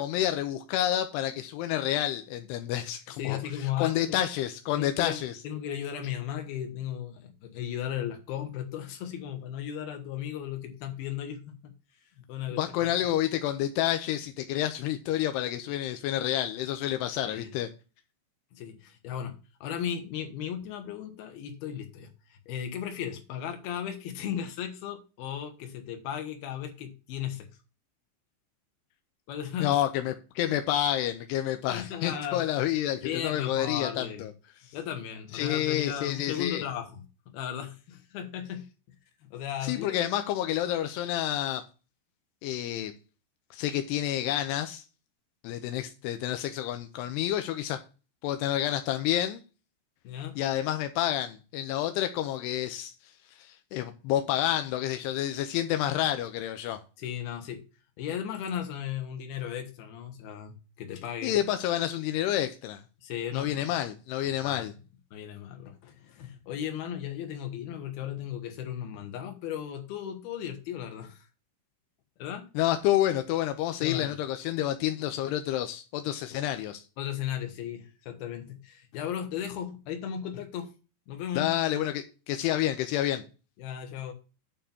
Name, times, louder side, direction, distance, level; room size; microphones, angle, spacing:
voice 1, 0.0-3.4 3.8-5.3 12.5-17.7 29.6-34.3 35.3-36.6 39.6-41.6 42.4-42.9 43.5-44.8 45.4-47.8 48.2-49.4 50.4-52.9 53.4-56.8 61.2-62.8 63.3-64.7 72.6-76.8 81.4-83.2, left 12 dB, 85° left, 2.4 m, -29 dB
voice 2, 3.2-4.2 4.7-11.7 12.3-12.9 17.3-17.5 18.5-19.3 19.6-27.5 29.3-29.8 31.7-32.4 33.0-34.2 34.7-37.0 37.3-38.6 39.2-40.0 50.0-50.4 57.0-57.6 58.0-60.5 60.8-61.4 63.0-63.7 64.3-64.7 65.1-71.3 72.2-72.5 73.8-74.1 77.0-80.7 81.1-81.5 83.6-84.1, left 10 dB, 65° left, 2.7 m, -36 dB
9.3 x 3.7 x 7.1 m
omnidirectional pair, 5.6 m